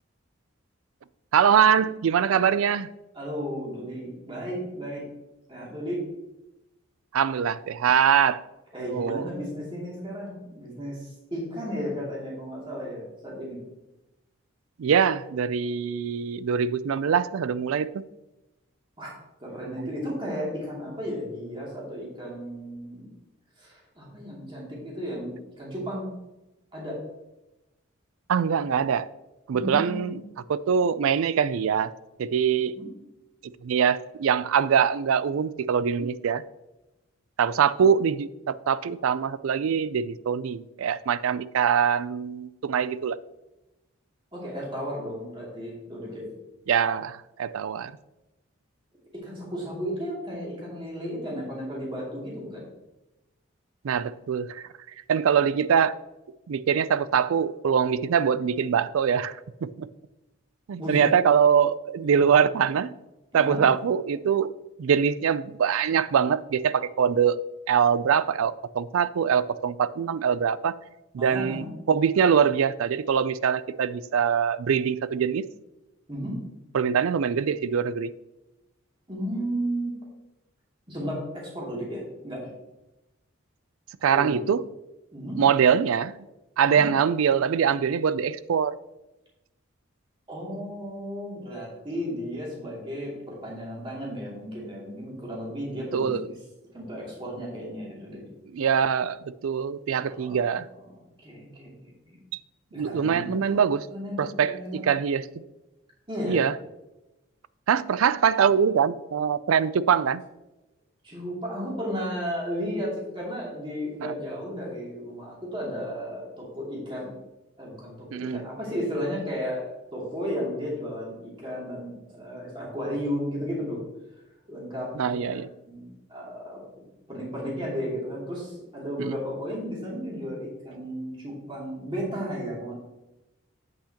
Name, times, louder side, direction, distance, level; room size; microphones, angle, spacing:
voice 1, 1.3-2.9 7.1-8.4 8.8-9.3 14.8-18.0 28.3-29.1 29.5-30.2 30.5-31.9 32.2-32.7 33.6-36.4 37.4-43.2 46.7-47.9 53.8-54.6 55.1-55.9 56.5-59.9 60.7-62.9 63.3-64.5 64.8-67.4 67.7-70.7 71.1-75.4 76.7-78.1 84.0-84.6 85.4-86.1 86.6-88.7 95.9-96.3 98.5-100.7 102.8-103.8 104.2-104.6 104.8-105.3 106.2-106.6 107.7-110.2 114.0-114.1 118.1-118.4 125.0-125.5 129.0-129.1, right 7 dB, 80° right, 0.4 m, -23 dB
voice 2, 3.1-5.0 5.5-6.0 8.7-13.6 19.0-19.1 19.4-23.1 23.6-26.1 26.7-27.0 29.5-30.1 32.7-32.9 44.3-46.3 49.2-52.6 60.8-61.0 62.0-62.3 63.3-63.6 71.2-71.7 76.1-76.4 79.1-79.9 80.9-82.5 84.1-84.4 85.1-85.4 86.6-86.9 90.3-96.1 96.7-98.2 100.0-100.5 100.9-102.2 102.7-103.6 103.9-104.8 106.1-106.4 111.0-117.1 117.6-123.8 124.5-126.6 127.1-132.7, equal, 25° right, 2.5 m, -34 dB
8.5 x 7.9 x 2.9 m
head